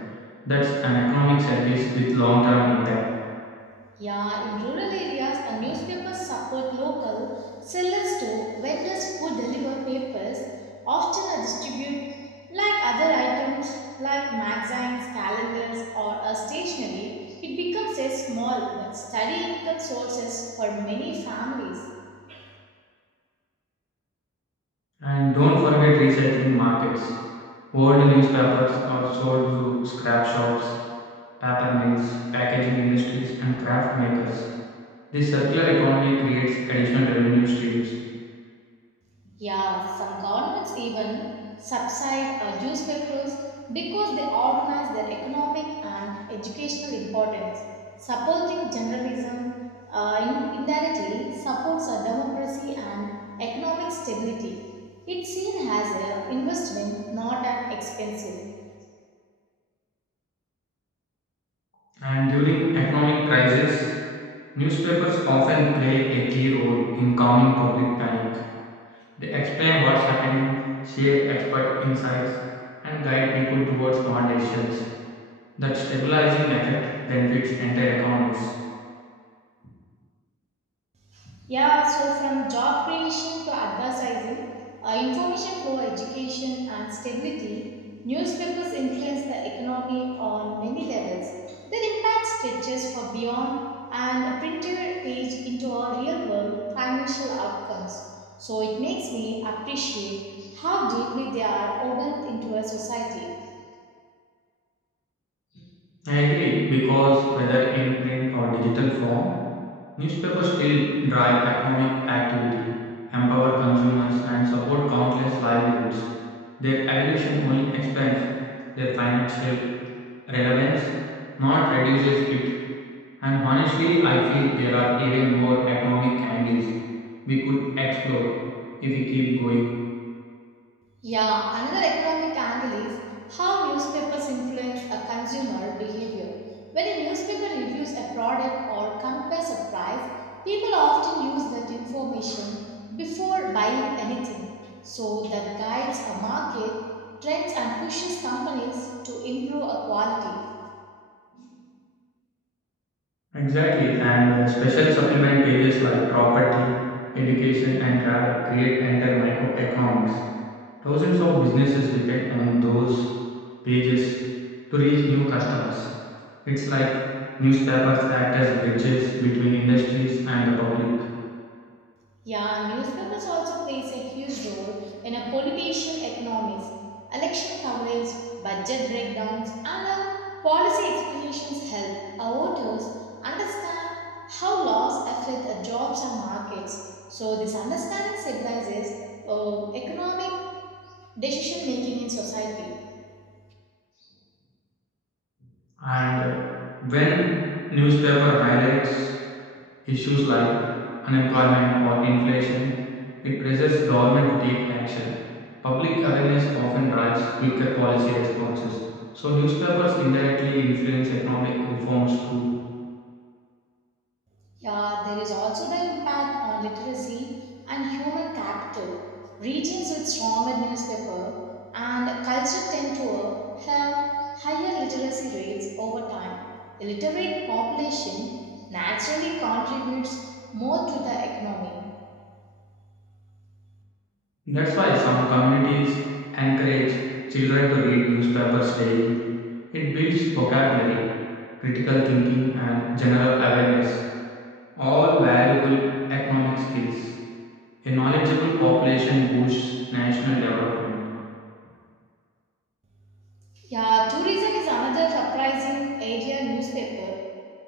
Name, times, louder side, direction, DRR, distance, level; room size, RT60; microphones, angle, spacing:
voice 1, 0.4-3.0 25.0-27.1 27.7-30.7 31.4-34.4 35.1-37.9 62.0-63.9 64.5-68.3 69.2-70.5 70.8-72.3 72.8-74.8 75.6-76.8 77.1-78.5 106.0-109.3 110.0-112.7 113.1-116.0 116.6-118.2 118.8-119.7 120.3-120.9 121.4-122.5 123.2-126.7 127.3-128.3 128.8-129.7 151.4-151.5 153.3-156.7 157.1-160.2 160.8-163.1 163.6-164.2 164.7-165.9 166.5-167.0 167.4-170.9 195.8-196.4 196.8-197.4 197.7-199.1 199.9-200.7 201.0-202.7 203.2-205.1 205.6-208.8 209.1-212.5 234.5-235.9 236.3-237.0 237.3-239.1 239.7-241.0 241.6-244.0 244.8-245.8 246.1-247.1 247.8-251.1, equal, 70° left, -6 dB, 1.0 m, -21 dB
voice 2, 4.0-10.4 10.9-12.0 12.5-17.1 17.4-21.7 22.3-22.4 39.4-41.2 41.6-43.3 43.7-47.5 48.0-49.4 49.9-53.1 53.4-54.5 55.1-58.4 81.5-84.5 84.8-87.6 88.0-91.2 91.7-93.6 93.9-98.0 98.4-100.2 100.5-103.3 131.0-132.9 133.3-136.3 136.7-140.0 140.5-142.6 142.9-144.5 144.8-146.7 147.2-150.4 172.3-176.6 177.1-180.1 180.4-181.9 182.2-182.9 183.2-183.9 184.3-186.8 187.1-188.9 189.2-190.3 191.2-192.7 214.6-217.3 217.7-218.9 219.4-221.3 221.7-224.0 224.4-226.4 226.8-228.3 228.7-230.2 230.5-231.8 253.6-257.1, right 2 dB, 30° right, -1 dB, 0.4 m, -27 dB
4.0 x 2.7 x 3.9 m, 2.1 s
head